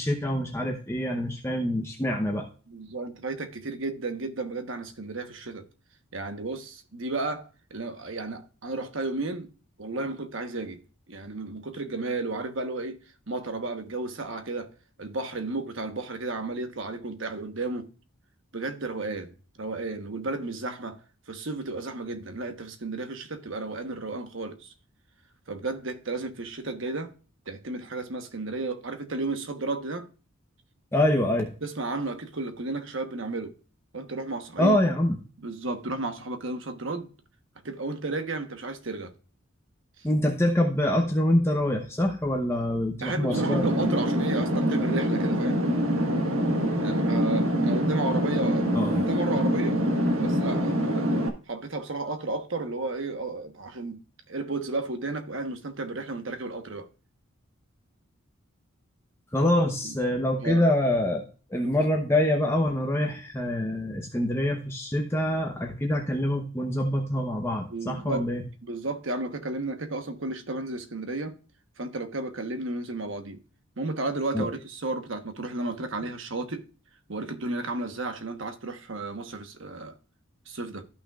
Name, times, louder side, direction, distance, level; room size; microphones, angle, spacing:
voice 1, 0.0-2.5 30.9-31.5 34.6-35.2 40.0-43.7 48.7-49.1 59.3-61.2 61.5-68.4 74.3-74.5, left 1 dB, 10° left, 0.8 m, -25 dB
voice 2, 2.7-5.7 6.1-9.5 9.8-10.8 11.1-13.0 13.3-14.7 15.0-17.9 18.5-21.0 21.3-24.7 25.5-27.1 27.5-30.1 31.6-33.5 33.9-34.8 35.4-37.1 37.6-39.1 43.0-45.6 46.8-48.7 49.1-49.8 50.2-51.0 51.5-54.0 54.3-56.9 59.8-59.9 60.4-60.6 61.6-61.8 67.7-68.3 68.6-71.3 71.8-73.4 73.8-76.7 77.1-79.9 80.5-80.9, right 2 dB, 65° right, 1.1 m, -33 dB
sound 1, 43.3-51.3, equal, 80° right, 1.5 m, -25 dB
13.5 x 6.0 x 2.4 m
head